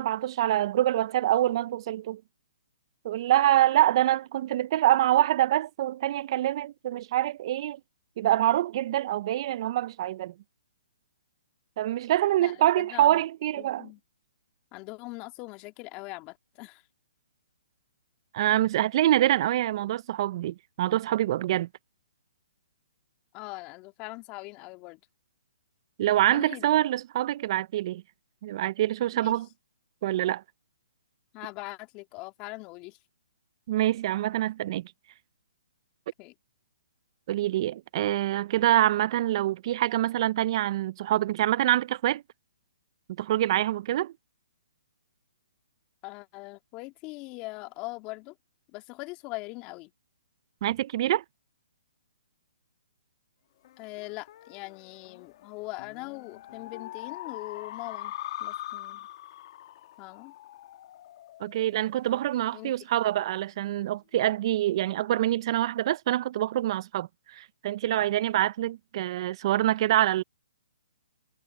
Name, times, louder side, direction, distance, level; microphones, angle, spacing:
voice 1, 0.0-2.2 3.0-7.8 8.2-10.3 11.8-13.9 18.3-21.7 26.0-28.0 28.4-29.5 30.0-30.4 33.7-34.9 37.3-42.2 43.2-44.1 50.6-51.2 61.4-70.2, right 13 dB, 45° right, 0.6 m, -25 dB
voice 2, 12.4-13.2 13.6-14.0 14.7-16.8 23.3-25.0 26.1-26.6 29.2-29.4 31.3-33.0 36.2-36.3 46.0-48.3 48.7-49.9 53.8-58.1 58.4-59.1 60.0-60.3 62.5-62.7, left 24 dB, 30° left, 2.1 m, -41 dB
sound 1, 53.6-62.5, left 14 dB, 45° left, 1.5 m, -43 dB
hypercardioid pair, 140°, 4 cm